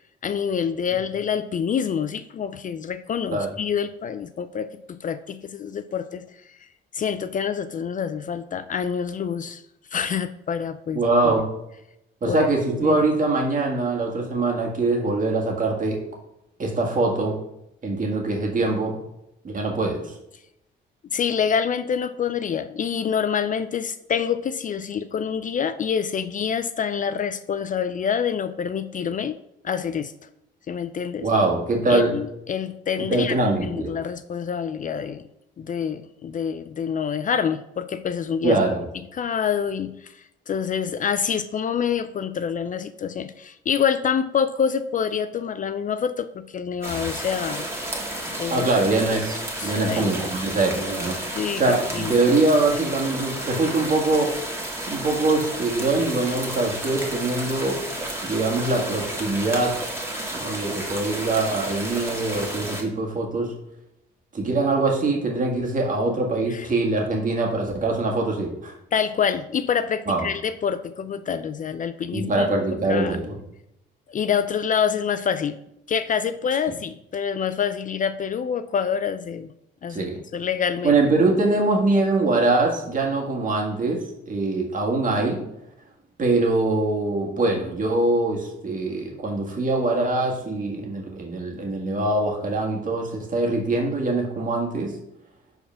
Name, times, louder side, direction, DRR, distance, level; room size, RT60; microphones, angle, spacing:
voice 1, 0.2-6.6 6.9-9.6 9.9-11.3 12.2-12.5 12.8-13.0 21.1-29.4 29.6-30.1 30.7-31.3 31.9-33.4 33.6-35.3 35.6-38.6 39.1-47.7 48.2-48.7 49.6-50.3 51.3-51.6 51.9-52.1 66.5-66.7 68.9-72.5 72.9-73.2 74.1-75.6 75.9-79.5 79.8-81.0, left 7 dB, 40° left, 11 dB, 0.4 m, -26 dB
voice 2, 10.9-11.5 12.2-16.0 16.6-17.4 17.8-19.0 19.4-20.2 31.2-32.1 33.0-33.9 38.4-38.8 48.5-54.3 54.9-57.8 58.2-59.8 60.3-63.5 64.3-68.7 70.1-70.3 72.1-73.4 79.9-80.2 80.8-84.0 84.3-85.4 86.2-95.0, right 2 dB, 40° right, 0 dB, 1.7 m, -23 dB
sound 1, 46.8-62.8, right 1 dB, 15° right, 1.7 m, -32 dB
5.3 x 4.3 x 5.7 m, 0.83 s
cardioid pair, 90°, 20 cm